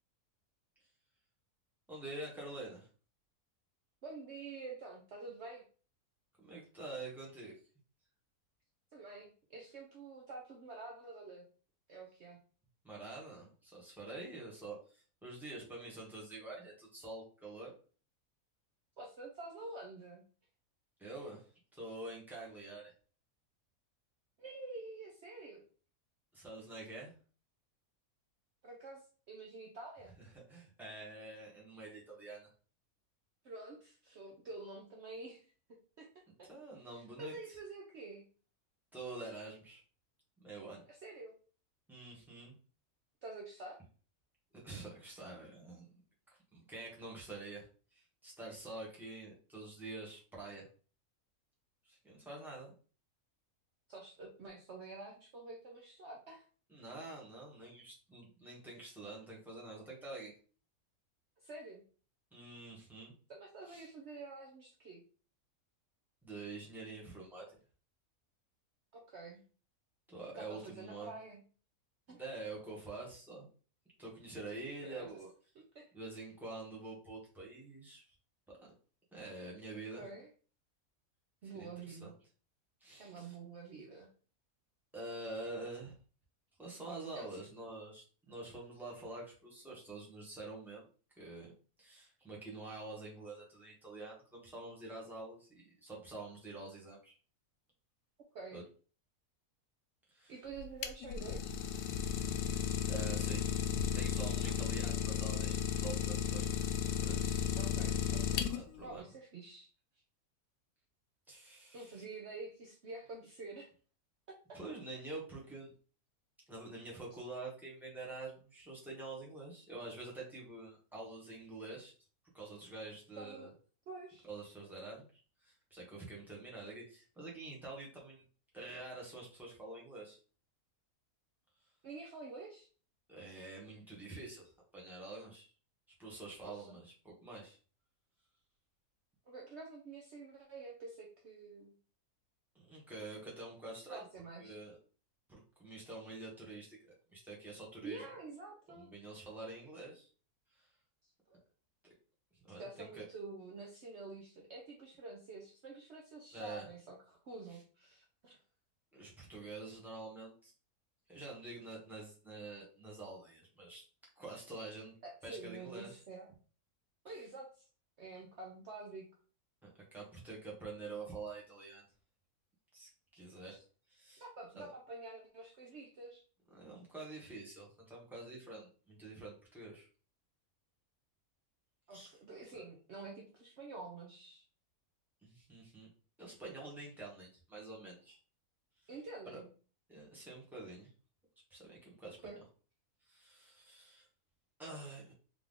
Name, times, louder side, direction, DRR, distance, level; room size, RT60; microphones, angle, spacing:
voice 1, 1.9-2.9 6.4-7.6 12.8-17.7 21.0-22.9 26.3-27.1 30.3-32.5 36.5-37.6 38.9-39.8 40.4-40.8 41.9-42.5 44.5-46.0 46.3-50.7 51.8-52.7 56.7-60.3 62.3-63.1 63.7-63.9 66.2-67.6 70.1-71.1 72.2-73.5 74.0-75.3 75.9-78.1 78.5-78.7 79.1-80.0 81.5-82.1 82.8-83.4 84.9-85.9 86.6-90.8 91.2-91.5 91.8-97.2 98.5-98.6 100.1-100.4 102.5-103.5 103.9-106.4 107.0-107.5 108.4-109.1 111.3-112.0 114.5-115.7 116.5-121.9 122.3-123.5 124.2-128.2 128.5-130.2 133.1-135.5 136.0-137.6 142.5-144.0 144.4-144.8 145.3-148.0 148.7-150.1 150.5-150.7 152.5-153.0 156.3-156.7 157.5-157.6 158.9-160.5 161.1-163.8 164.2-164.9 165.2-166.0 169.7-171.8 172.7-173.6 173.9-174.2 174.5-174.7 176.5-179.9 181.9-182.1 182.5-182.6 185.2-185.9 186.2-188.2 189.2-189.4 189.9-190.9 191.5-192.2 193.0-194.1 194.6-195.1, right 2 dB, ahead, -4 dB, 1.4 m, -47 dB
voice 2, 4.0-5.6 8.9-11.4 11.9-12.4 19.0-20.2 24.4-25.6 28.6-30.1 33.4-36.5 36.9-38.3 40.9-41.3 43.2-43.8 53.9-56.5 61.4-61.8 63.3-65.0 68.9-69.4 70.3-71.4 72.1-72.2 74.5-74.6 74.8-75.1 75.7-75.9 80.0-80.3 81.4-82.1 83.0-84.1 87.2-87.4 98.3-98.6 100.3-101.5 107.6-108.5 108.8-109.7 111.7-113.7 123.2-123.5 123.9-124.3 131.8-132.7 136.4-136.8 139.3-141.7 143.9-144.6 147.8-148.9 151.0-151.4 152.6-158.4 165.0-166.3 167.0-167.6 168.0-169.1 173.5-173.6 174.2-176.2 181.9-184.4 188.9-189.5 192.2-192.4, right 3 dB, 55° right, 0 dB, 0.9 m, -48 dB
Idling, 100.5-108.9, left 8 dB, 90° left, 1.1 m, -34 dB
3.6 x 3.5 x 3.6 m, 0.39 s
omnidirectional pair, 1.6 m